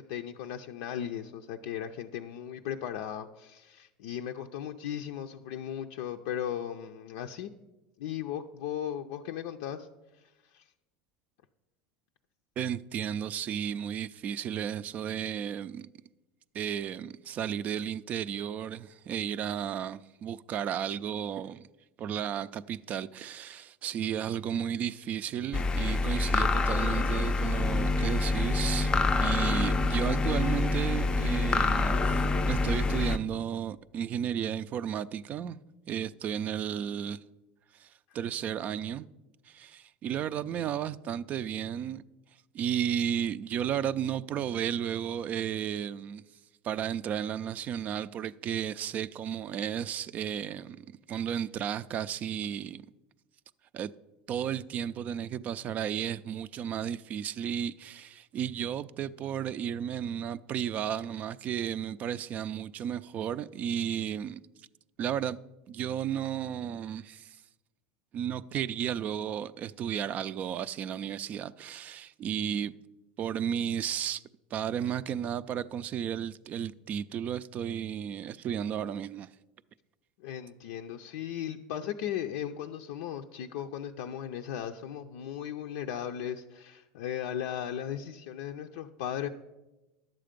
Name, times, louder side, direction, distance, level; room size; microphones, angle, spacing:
voice 1, 0.0-7.5 8.0-9.9 10.2-10.7 80.2-89.3, left 10 dB, 75° left, 0.5 m, -37 dB
voice 2, 12.6-15.9 16.5-21.7 22.0-28.9 29.2-35.6 35.9-37.2 37.8-37.9 38.1-39.1 39.5-42.0 42.5-46.2 46.6-52.8 53.7-53.9 54.3-64.4 65.0-65.4 65.7-67.4 68.1-72.7 73.2-74.2 74.5-79.3, right 9 dB, 40° right, 0.4 m, -33 dB
sound 1, 25.5-33.2, left 3 dB, 20° left, 0.5 m, -26 dB
11.0 x 7.6 x 5.1 m
supercardioid pair, 110°, 4 cm